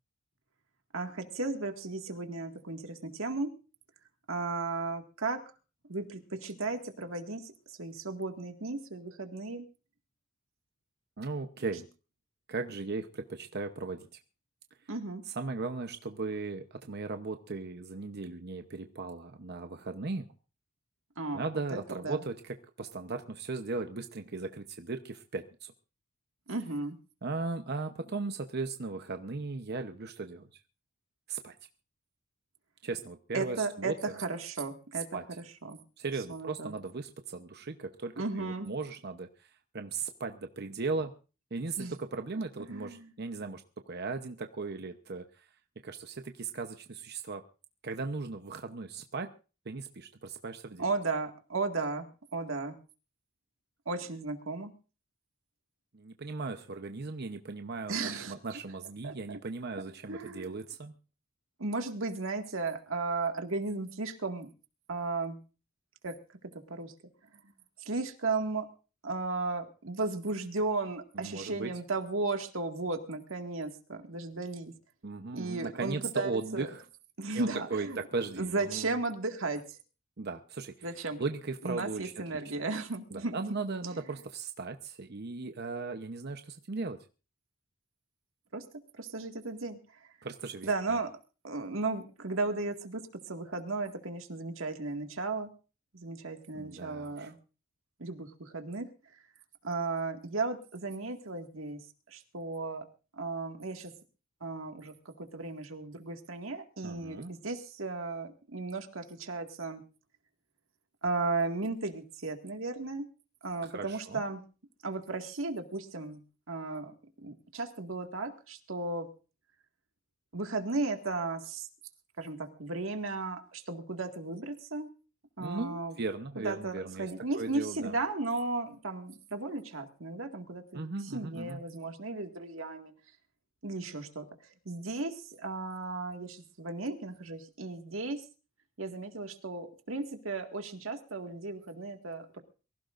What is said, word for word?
А, хотелось бы обсудить сегодня такую интересную тему. А, как вы предпочитаете проводить свои свободные дни, свои выходные? Ну, окей. Как же я их предпочитаю проводить? Мгм. Самое главное, чтобы от моей работы за неделю не перепало на выходные, А, вот надо это да. отрабатывать как по стандарту, все сделать быстренько и закрыть все дырки в пятницу. Мгм. А, а потом, соответственно, в выходные я люблю что делать? Спать. Честно, вот первая Это, это суббота — хорошо, это спать. хорошо. Серьезно, Сон просто это. надо выспаться от души, как только ты вот Мгм. можешь, надо прям спать до предела. Единственная только проблема — это вот, может, я не знаю, может, только я один такой, или это, мне кажется, все такие сказочные существа. Когда нужно в выходной спать, ты не спишь, ты просыпаешься в О девять. да, о да, о да. Очень знакомо. Я не понимаю свой организм, я не понимаю наши, мо- наши мозги, я не понимаю, зачем это делается. Может быть, знаете, а, организм слишком, а, как, как это по-русски? Слишком, а, возбужден Может ощущением быть. того, что вот, наконец-то, дождались. Мгм. И он Наконец-то пытается, отдых. И он да, такой, так, подожди, зачем ну, отдыхать? да, слушай, Зачем? логика и У вправду нас есть очень энергия. отличная. Да, надо надо надо просто встать, и, э, я не знаю, что с этим делать. Просто, просто жить этот день. Просто живи, Да, да. но, э, но когда удается выспаться в выходной, это, конечно, замечательное начало. Замечательное Да уж. начало любых выходных. А, я вот заметила здесь, что, а, я сейчас уже какое-то время живу в другой стране, и Мгм. здесь, а, немножко отличается, а, менталитет, наверное. А, потому Хорошо. что, а вот в России, допустим, а, часто было так, что выходные — это, с скажем так, время, чтобы куда-то выбраться, Ну, а, верно верно куда-то верно, есть сходить. Не такое не дело, да. всегда, но там довольно часто. Иногда там куда-то к Мгм мгм семье, мгм. возможно, или с друзьями, или еще что-то. Здесь, а, я сейчас в Америке нахожусь, и здесь я заметила, что, в принципе, очень часто у людей выходные — это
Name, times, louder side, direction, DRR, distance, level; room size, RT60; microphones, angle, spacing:
voice 1, 0.9-3.5 4.3-5.4 5.9-7.5 7.8-9.7 14.9-15.2 21.2-21.4 21.7-22.2 26.5-27.0 33.3-35.1 35.6-35.8 36.3-36.7 38.2-38.7 41.8-42.0 42.7-43.1 50.8-52.8 53.9-54.7 57.9-58.3 59.0-59.4 60.1-60.5 61.6-64.5 64.9-65.4 66.0-66.2 66.4-66.9 67.9-68.7 69.0-74.7 75.3-76.7 77.2-78.0 78.4-79.8 80.8-81.2 81.6-83.3 88.5-88.6 89.0-89.8 90.6-91.1 91.4-95.5 95.9-97.4 98.0-98.9 99.6-101.8 102.1-102.9 103.2-103.9 104.4-109.8 111.0-113.1 113.4-114.4 114.8-116.2 116.5-119.1 120.3-121.7 122.2-124.9 125.4-126.0 126.4-130.8 131.1-132.9 133.6-134.3 134.7-138.2 138.8-142.4, right 3 dB, 90° right, 5 dB, 2.0 m, -35 dB
voice 2, 11.2-11.9 12.5-14.1 15.3-20.3 21.3-25.7 27.2-30.5 31.3-31.5 32.8-33.9 34.9-35.2 36.0-41.1 41.5-45.5 45.8-47.4 47.8-49.3 49.7-50.9 55.9-60.9 71.1-71.7 75.0-76.9 77.3-79.0 80.2-82.6 83.1-87.0 90.2-91.0 96.5-97.3 106.8-107.3 113.6-114.2 125.4-128.0 130.7-131.6, right 3 dB, 55° right, 7 dB, 0.9 m, -37 dB
23.5 x 16.0 x 2.6 m, 0.34 s
head